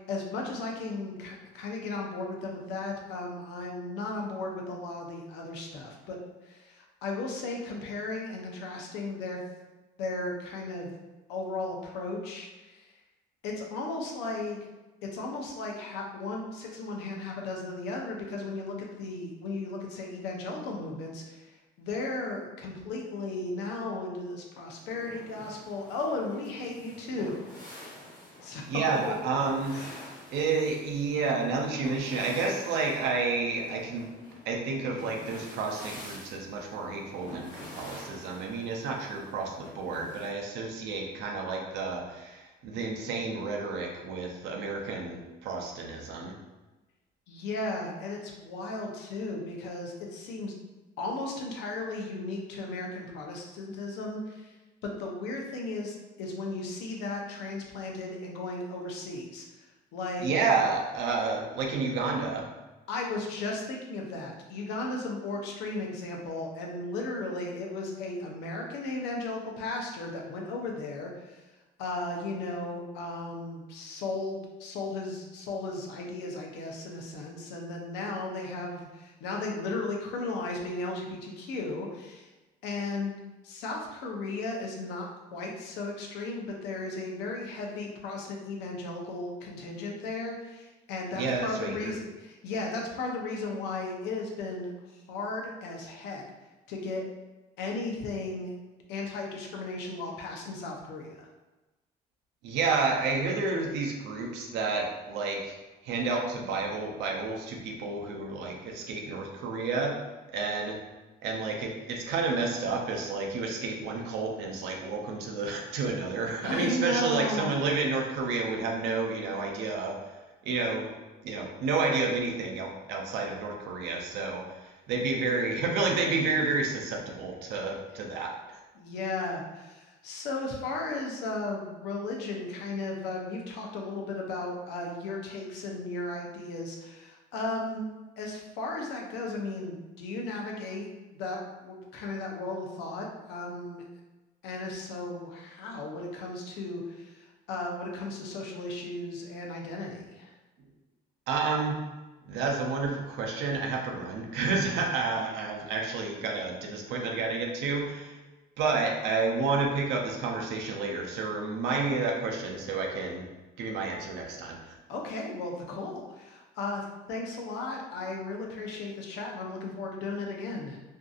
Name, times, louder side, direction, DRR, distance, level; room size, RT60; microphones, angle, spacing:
voice 1, 0.1-9.4 10.0-10.9 11.3-12.9 13.4-14.7 15.0-27.4 28.4-28.6 28.9-29.2 29.4-30.1 47.3-50.5 51.0-54.6 54.8-60.3 62.9-71.4 71.8-82.3 82.6-83.1 83.4-96.2 96.7-97.0 97.6-98.5 98.9-101.3 116.4-117.5 128.7-143.9 144.4-150.3 164.9-170.8, left 2 dB, 90° left, 0 dB, 0.6 m, -35 dB
sound 1, 24.8-40.3, left 1 dB, 45° left, 1.1 m, -47 dB
voice 2, 28.7-29.8 30.3-34.1 34.5-46.3 60.2-62.5 91.1-92.0 102.4-105.6 105.8-110.0 110.3-110.8 111.2-120.0 120.4-120.9 121.2-128.6 151.3-151.8 152.2-158.2 158.6-163.3 163.6-164.7, right 4 dB, 85° right, 1 dB, 0.5 m, -30 dB
2.6 x 2.5 x 2.3 m, 1.1 s
cardioid pair, 110°, 17 cm